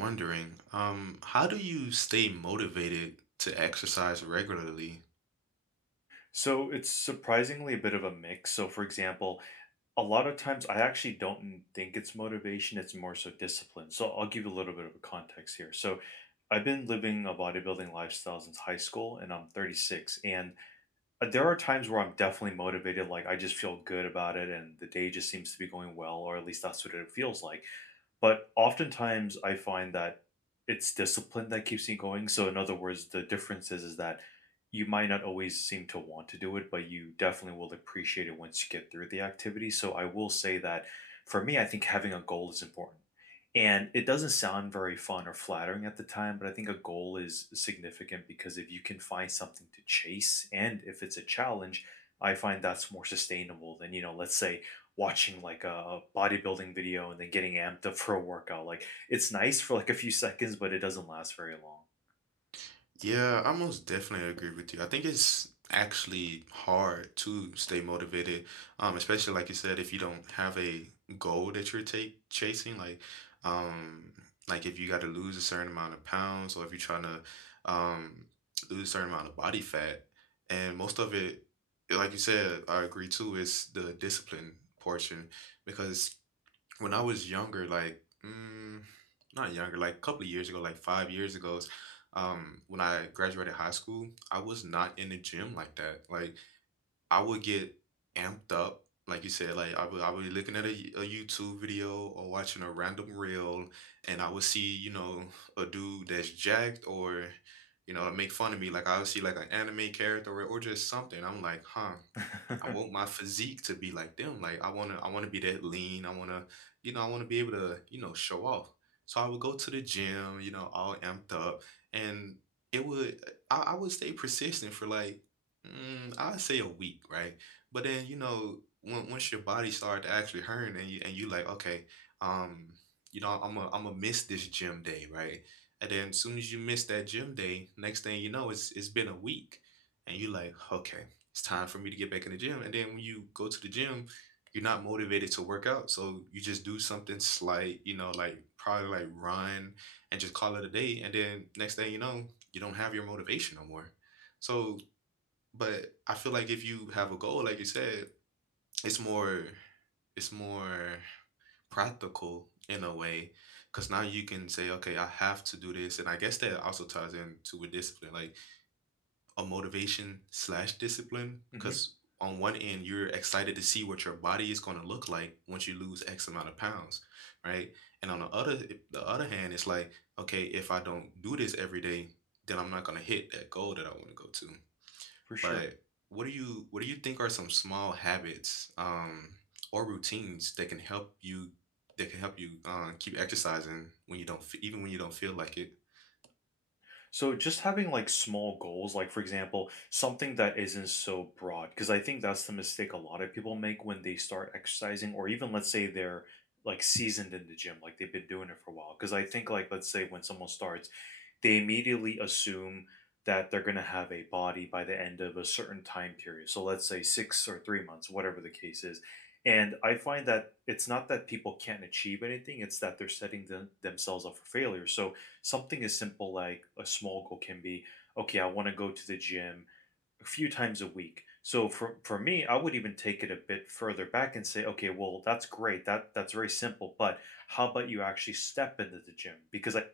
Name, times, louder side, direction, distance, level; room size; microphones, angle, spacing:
voice 1, 0.0-3.1 3.4-5.0 62.5-74.1 74.5-78.2 78.6-80.0 80.5-81.4 81.9-84.5 84.8-86.1 86.8-87.9 88.2-89.0 89.3-96.5 97.1-97.7 98.2-98.7 99.1-112.0 112.6-118.6 119.1-122.3 122.7-125.1 125.6-128.6 128.8-132.7 133.1-139.4 140.1-141.1 141.3-144.3 144.5-152.3 152.5-153.9 154.2-154.8 155.5-158.0 158.7-159.7 160.2-161.2 161.7-162.4 162.7-168.6 169.4-171.9 172.2-180.0 180.3-182.1 182.5-184.6 184.9-185.7 186.1-189.3 189.7-191.5 192.0-195.7 196.0-196.1, right 6 dB, 80° right, 0.5 m, -36 dB
voice 2, 6.1-9.7 10.0-20.8 21.2-27.9 28.2-30.1 30.7-34.4 34.7-42.9 43.2-49.5 49.9-61.8 112.1-112.7 171.5-171.8 185.3-185.6 196.9-206.4 206.6-229.8 230.2-239.8, left 2 dB, 15° left, 0.3 m, -35 dB
3.4 x 2.9 x 2.8 m
head